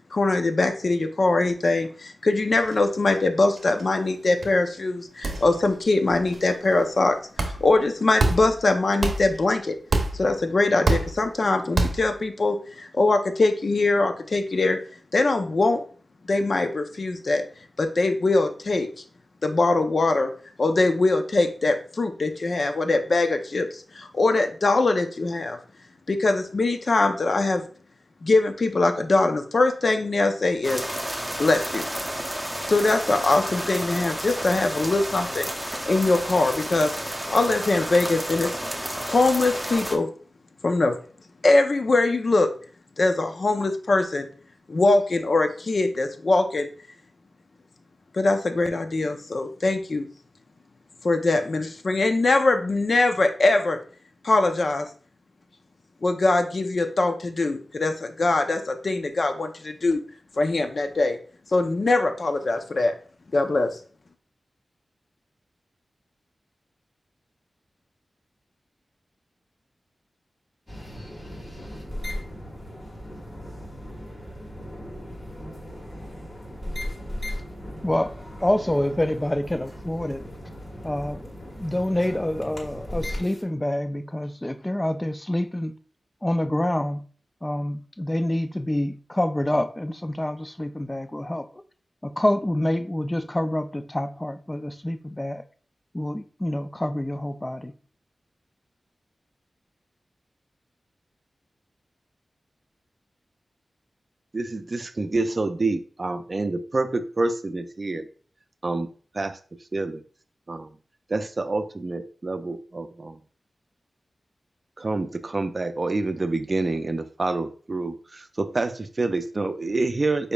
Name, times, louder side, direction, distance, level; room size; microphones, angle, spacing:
voice 1, 0.1-9.7 10.1-14.8 15.1-15.8 16.3-17.4 17.8-18.9 19.4-20.3 20.6-25.6 26.1-27.6 28.2-30.9 31.4-31.9 32.7-37.0 37.3-38.5 39.1-40.1 40.6-41.0 41.4-42.5 43.0-44.3 44.7-46.7 48.1-50.1 51.0-53.8 54.2-54.9 56.0-60.0 60.4-61.2 61.5-62.9 63.3-63.8, left 2 dB, 60° left, 0.7 m, -22 dB
sound 1, 2.6-2.9 3.1-3.2 3.5-4.1 4.4-4.6 5.2-5.8 6.1-6.8 7.4-7.8 8.2-8.7 9.0-9.5 9.9-10.4 10.8-11.3 11.7-12.2, right 3 dB, 80° right, 0.7 m, -27 dB
sound 2, 30.6-40.0, equal, 5° right, 0.8 m, -31 dB
sound 3, 70.7-83.4, equal, 40° left, 1.6 m, -37 dB
voice 2, 77.8-80.3 80.8-81.3 81.6-85.8 86.2-87.1 87.4-91.6 92.0-95.4 95.9-97.8, left 1 dB, 20° left, 0.4 m, -27 dB
voice 3, 104.3-108.1 108.6-108.9 109.1-109.4 109.7-110.0 110.5-110.7 111.1-113.2 114.8-120.3, right 3 dB, 45° right, 0.5 m, -27 dB
5.1 x 4.2 x 2.3 m
wide cardioid pair, 65°, 0 cm